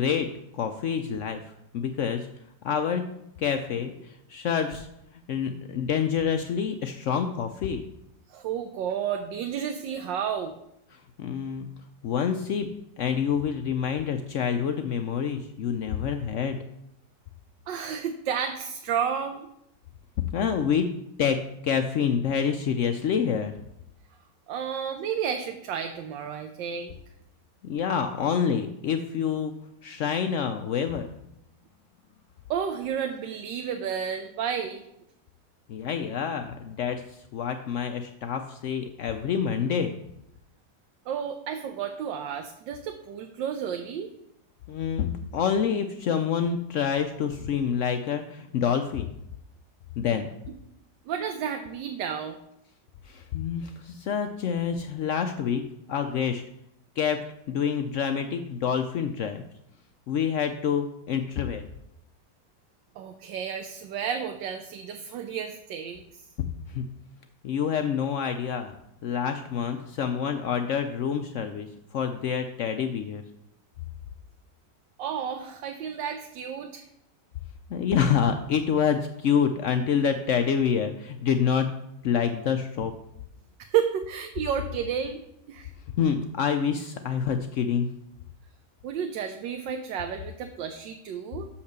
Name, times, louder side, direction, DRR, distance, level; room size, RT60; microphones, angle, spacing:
voice 1, 0.0-2.3 2.6-3.1 3.4-4.9 5.3-7.8 10.9-11.7 12.0-12.7 13.0-16.6 20.3-20.9 21.2-23.5 27.6-29.5 29.8-31.1 35.7-39.9 44.7-49.1 50.0-50.3 53.1-55.6 55.9-56.4 57.0-59.4 60.1-61.7 66.7-66.8 67.4-68.7 69.0-73.2 77.7-81.7 82.0-82.9 86.0-87.9, left 7 dB, 85° left, 7 dB, 0.6 m, -27 dB
voice 2, 8.3-10.5 17.7-19.5 24.5-27.0 32.5-34.8 41.1-44.1 51.1-52.4 63.0-66.2 75.0-76.9 83.6-85.2 85.5-85.7 88.8-91.5, right 8 dB, 85° right, 6 dB, 1.3 m, -31 dB
6.6 x 5.7 x 6.7 m, 0.79 s
omnidirectional pair, 1.9 m